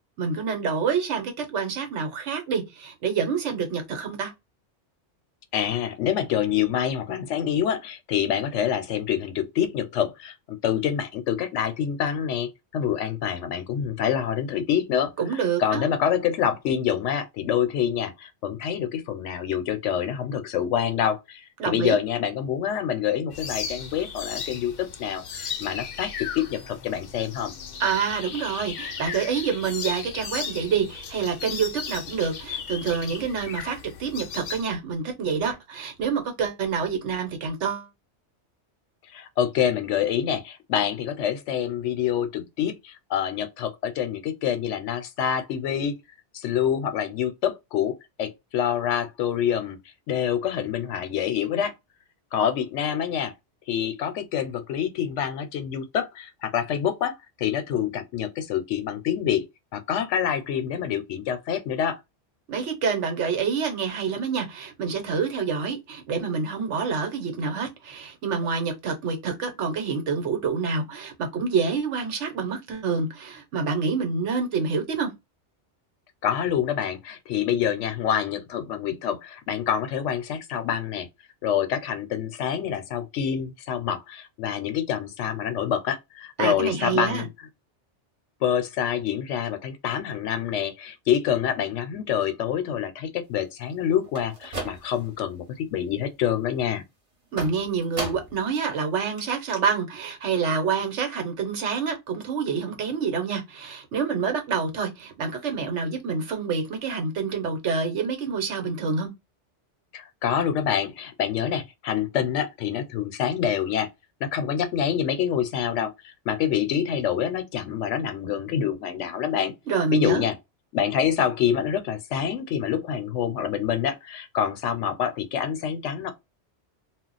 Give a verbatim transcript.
Mình có nên đổi sang cái cách quan sát nào khác đi, để vẫn xem được nhật thực không ta? À, nếu mà trời nhiều mây hoặc là ánh sáng yếu á, thì bạn có thể là xem truyền hình trực tiếp nhật thực từ trên mạng, từ các đài thiên văn nè, nó vừa an toàn mà bạn cũng hông phải lo đến thời tiết nữa. Cũng được Còn nếu đó. mà có cái kính lọc chuyên dụng á, thì đôi khi nha, vẫn thấy được cái phần nào dù cho trời nó hổng thực sự quang đâu. Thì bây Đồng giờ ý. nha, bạn có muốn á, mình gợi ý một cái vài trang web hoặc là kênh YouTube nào mà nó phát trực tiếp nhật thực cho bạn xem hông? À, đúng rồi, bạn gợi ý giùm mình vài cái trang web vậy đi, hay là kênh YouTube nào cũng được. Thường thường là những cái nơi mà phát trực tiếp nhật thực á nha, mình thích vậy đó. Nếu mà có kênh nào ở Việt Nam thì càng tốt. OK, mình gợi ý nè, bạn thì có thể xem video trực tiếp, ờ, nhật thực ở trên những cái kênh như là NASA ti vi, Slooh hoặc là YouTube của Exploratorium, đều có hình minh họa dễ hiểu hết á. Còn ở Việt Nam á nha, thì có cái kênh Vật lý Thiên văn ở trên YouTube hoặc là Facebook á, thì nó thường cập nhật cái sự kiện bằng tiếng Việt và có cả livestream nếu mà điều kiện cho phép nữa đó. Mấy cái kênh bạn gợi ý á, nghe hay lắm á nha, mình sẽ thử theo dõi để mà mình không bỏ lỡ cái dịp nào hết. Nhưng mà ngoài nhật thực, nguyệt thực á, còn cái hiện tượng vũ trụ nào mà cũng dễ quan sát bằng mắt thường mà bạn nghĩ mình nên tìm hiểu tiếp không? Có luôn đó bạn. Thì bây giờ nha, ngoài nhật thực và nguyệt thực, bạn còn có thể quan sát sao Băng nè, rồi các hành tinh sáng như là sao Kim, sao Mộc và những cái chòm sao mà nó nổi bật á. À, cái Rồi này sao hay Băng, á, Perseid diễn ra vào tháng tám hàng năm nè. Chỉ cần á, bạn ngắm trời tối thôi là thấy các vệt sáng nó lướt qua mà không cần một cái thiết bị gì hết trơn đó nha. mình nghe nhiều người qua nói á, là quan sát sao Băng hay là quan sát hành tinh sáng á, cũng thú vị không kém gì đâu nha. Nếu mình mới bắt đầu thôi, bạn có cái mẹo nào giúp mình phân biệt mấy cái hành tinh trên bầu trời với mấy cái ngôi sao bình thường không? Có luôn đó bạn. Bạn nhớ nè, hành tinh á, thì nó thường sáng đều nha, nó không có nhấp nháy như mấy cái ngôi sao đâu, mà cái vị trí thay đổi á, nó chậm và nó nằm gần cái đường hoàng đạo lắm bạn. Rồi, Ví mình dụ nhớ. nha, bạn thấy sao Kim á, nó rất là sáng khi mà lúc hoàng hôn hoặc là bình minh á, còn sao Mộc á, thì cái ánh sáng trắng nó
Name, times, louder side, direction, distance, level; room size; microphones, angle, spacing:
voice 1, 0.2-4.3 15.2-15.9 21.6-22.0 27.8-37.9 62.5-75.1 86.4-87.3 97.3-109.1 119.7-120.2, right 5 dB, 80° right, 1.1 m, -27 dB
voice 2, 5.5-15.1 15.6-27.5 39.1-46.0 46.3-49.8 50.1-51.7 52.3-53.3 53.7-59.4 59.7-62.0 76.2-81.1 81.4-87.3 88.4-96.8 109.9-113.9 114.2-119.5 119.9-120.3 120.7-126.1, left 9 dB, 80° left, 0.9 m, -26 dB
sound 1, 23.3-34.6, left 6 dB, 60° left, 0.4 m, -36 dB
sound 2, 94.0-95.2 95.6-96.1 97.4-98.5 98.8-98.9 99.2-99.3 99.5-99.6, right 2 dB, 35° right, 1.0 m, -36 dB
2.4 x 2.0 x 3.8 m
omnidirectional pair, 1.2 m